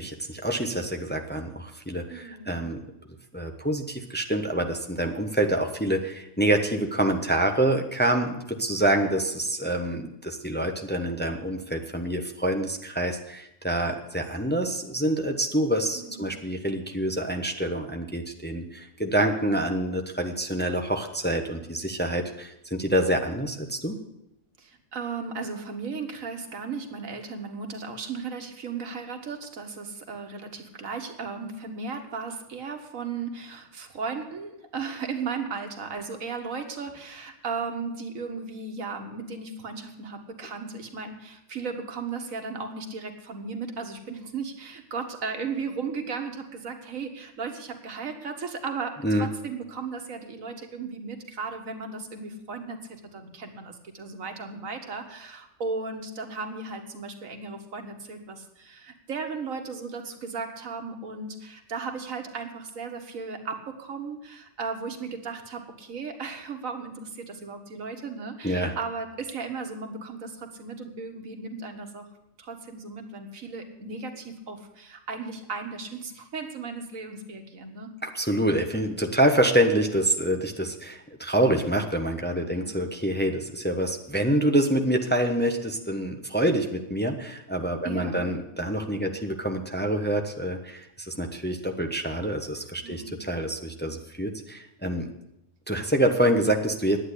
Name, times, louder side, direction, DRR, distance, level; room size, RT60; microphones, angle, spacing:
voice 1, 0.0-2.8 3.3-24.0 49.0-49.3 68.4-68.7 78.0-95.1 95.7-97.0, right 1 dB, 10° left, 4 dB, 1.0 m, -26 dB
voice 2, 2.1-2.7 16.0-16.3 24.6-72.1 72.4-77.9 82.5-82.8 87.8-88.3 92.8-93.4, right 4 dB, 85° right, 5 dB, 1.9 m, -36 dB
11.0 x 8.8 x 9.9 m, 0.84 s
omnidirectional pair, 1.4 m